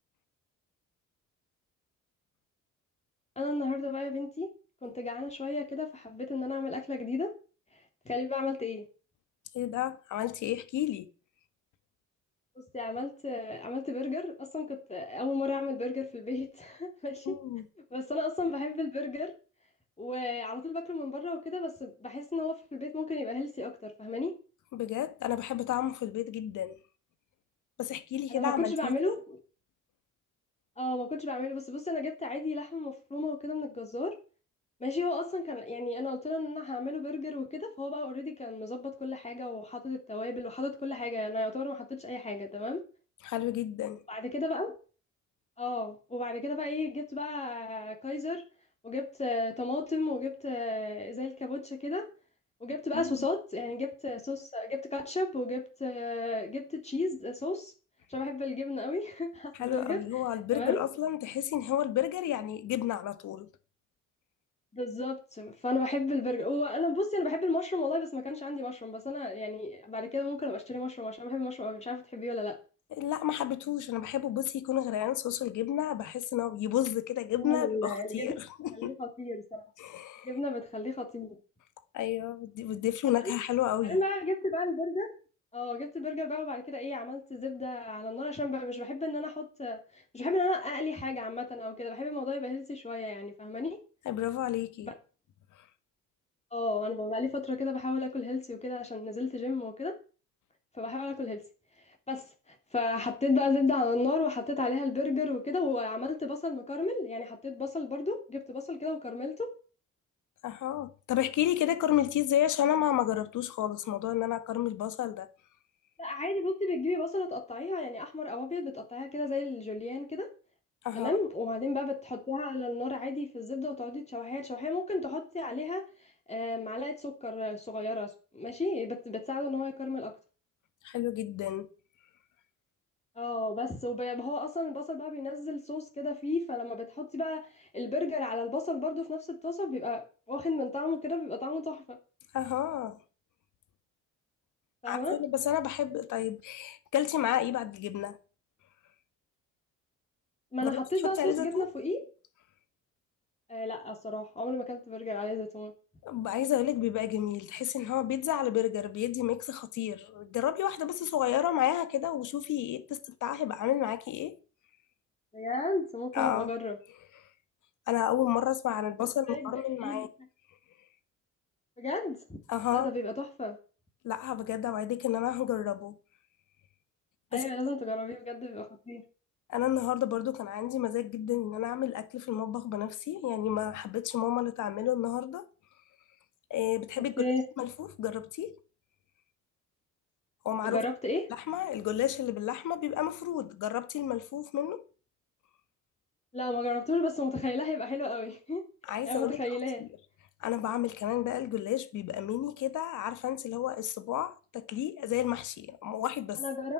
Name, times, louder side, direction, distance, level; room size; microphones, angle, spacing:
voice 1, 3.4-4.5 4.8-7.3 8.0-8.8 12.5-17.3 17.9-19.3 20.0-24.3 28.3-29.4 30.8-34.1 34.8-42.8 44.1-44.7 45.6-48.4 48.8-52.0 52.6-57.7 58.1-60.0 60.5-60.8 64.7-72.5 77.4-78.3 78.7-79.6 80.2-81.4 83.2-83.3 83.8-85.1 85.5-93.8 94.8-94.9 96.5-100.0 100.7-101.4 102.1-109.5 116.0-120.3 120.9-130.1 133.1-140.0 140.3-142.0 144.8-145.2 150.5-152.1 153.5-155.7 165.3-166.8 169.3-170.1 171.8-172.4 172.7-173.6 177.3-179.0 187.2-187.4 190.6-191.2 196.3-198.6 199.0-199.8 206.4-206.7, left 3 dB, 20° left, 3.3 m, -33 dB
voice 2, 9.5-11.1 17.2-17.6 24.7-26.8 27.8-28.9 43.2-44.0 52.9-53.3 59.5-63.5 72.9-79.0 79.8-80.3 81.9-84.0 94.0-94.9 110.4-115.3 120.8-121.1 130.8-131.7 142.3-143.0 144.9-148.2 150.6-150.8 151.2-151.7 156.0-164.4 166.1-166.5 167.9-170.1 172.5-172.9 174.0-175.9 177.3-177.4 179.5-185.5 186.5-187.1 187.6-188.5 190.4-190.8 191.5-194.8 198.8-199.4 199.8-199.9 200.4-206.4, left 12 dB, 80° left, 1.7 m, -31 dB
10.5 x 7.1 x 9.5 m
cardioid pair, 90°, 30 cm